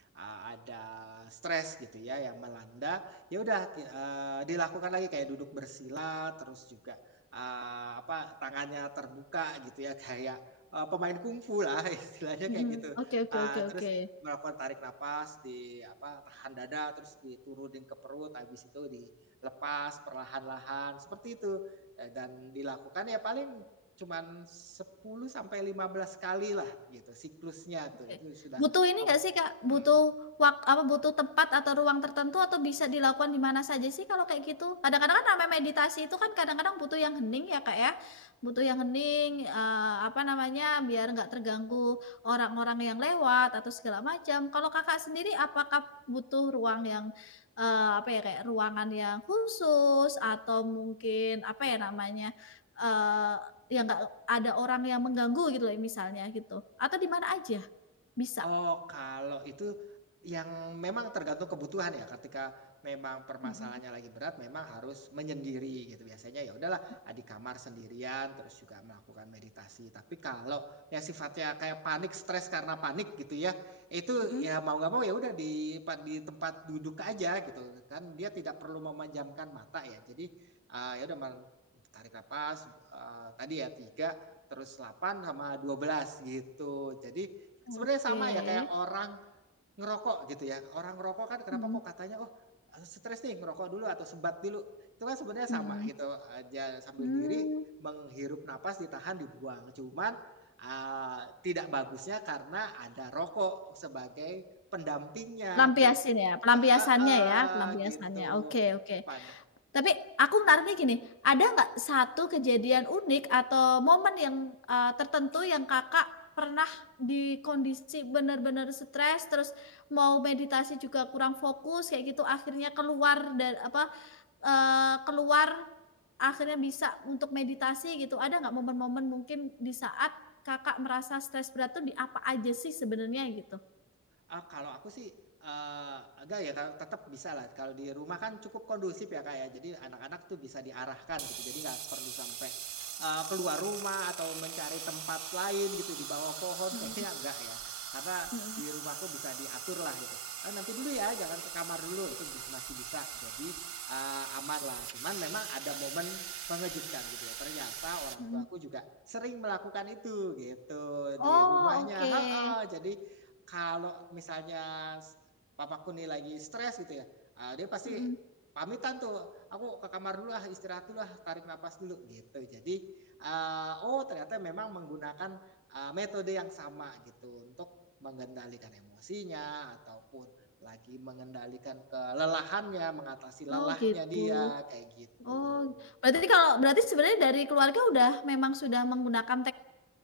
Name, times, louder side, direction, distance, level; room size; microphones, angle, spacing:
voice 1, 0.1-7.0 7.3-10.4 10.7-13.0 13.3-13.8 14.2-19.1 19.4-21.6 22.0-23.6 24.0-28.6 29.7-29.8 58.4-59.8 60.2-80.3 80.7-81.4 81.9-82.6 82.9-84.2 84.5-87.3 87.7-89.2 89.8-92.3 92.7-94.7 95.0-97.5 97.8-100.2 100.6-104.4 104.7-105.9 106.5-108.5 109.1-109.3 134.3-135.1 135.4-142.5 143.0-148.3 148.6-150.1 150.4-153.5 153.9-156.2 156.5-163.0 163.5-165.1 165.6-167.1 167.4-168.1 168.6-172.8 173.2-175.4 175.7-177.7 178.0-180.3 180.6-185.9, right 3 dB, 50° right, 1.9 m, -38 dB
voice 2, 12.5-14.1 28.1-28.2 28.6-57.7 58.2-58.4 63.4-63.7 74.3-74.5 87.7-88.7 91.5-91.8 95.5-95.9 97.0-97.6 105.5-109.4 109.7-116.1 116.4-125.7 126.2-130.2 130.5-133.4 146.7-146.9 148.3-148.6 158.2-158.5 161.2-162.5 167.9-168.2 183.5-184.5 185.2-185.7 186.0-189.5, left 4 dB, 60° left, 0.9 m, -29 dB
sound 1, 141.1-158.2, right 10 dB, 80° right, 1.7 m, -41 dB
24.5 x 18.0 x 8.9 m
head